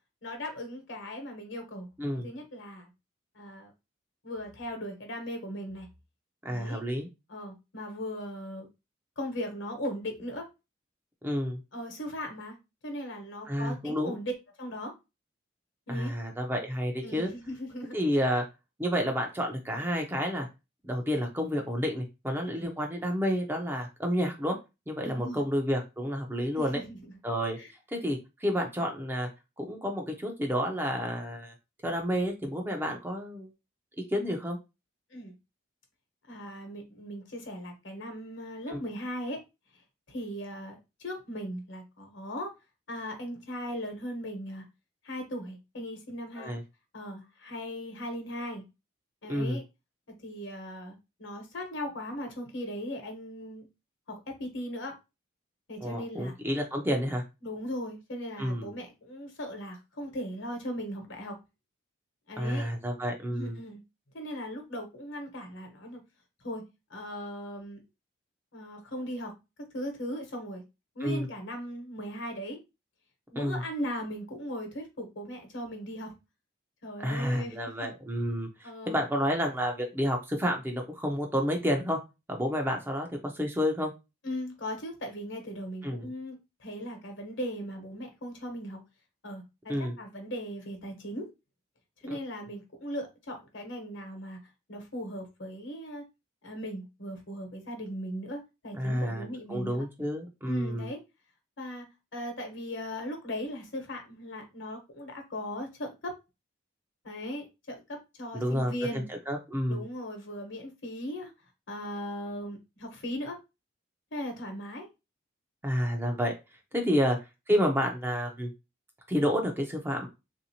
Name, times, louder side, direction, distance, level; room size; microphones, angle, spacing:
voice 1, 0.2-1.9 2.2-2.9 3.3-3.7 4.2-5.9 6.5-6.8 7.3-8.7 9.2-10.5 11.7-12.6 12.8-14.3 14.6-14.9 15.9-16.1 17.0-18.3 25.0-25.4 26.6-27.0 27.6-27.7 35.1-35.3 36.3-39.4 40.1-42.5 42.9-44.6 45.0-46.5 46.9-48.6 49.2-49.6 50.2-53.7 54.1-54.9 55.7-56.3 57.4-61.4 62.3-62.7 63.3-63.8 64.1-66.0 66.4-66.6 66.9-67.8 68.5-69.3 69.7-70.6 70.9-72.6 73.3-76.1 76.8-77.6 78.6-79.0 84.2-88.8 89.2-91.3 92.0-94.4 94.7-96.0 96.4-99.8 100.5-101.0 101.6-101.9 102.1-106.2 107.0-109.0 109.7-111.3 111.7-113.4 114.1-114.9 116.7-117.0, equal, 70° left, 1.1 m, -38 dB
voice 2, 2.0-2.3 6.4-7.1 11.2-11.6 13.5-14.1 15.9-17.3 17.9-18.4 18.8-20.5 20.8-24.6 24.9-26.8 27.2-27.6 27.9-29.3 29.6-31.5 31.8-33.5 34.1-34.6 38.7-38.8 46.4-46.6 49.3-49.6 55.8-57.2 58.4-58.7 62.4-63.6 71.0-71.3 73.4-73.6 77.0-82.0 82.3-83.9 85.8-86.1 89.7-90.0 92.1-92.2 98.7-100.9 108.3-109.8 115.6-116.3 116.7-117.2 117.5-118.5 119.1-120.1, equal, 10° right, 0.5 m, -30 dB
3.5 x 2.7 x 2.8 m
head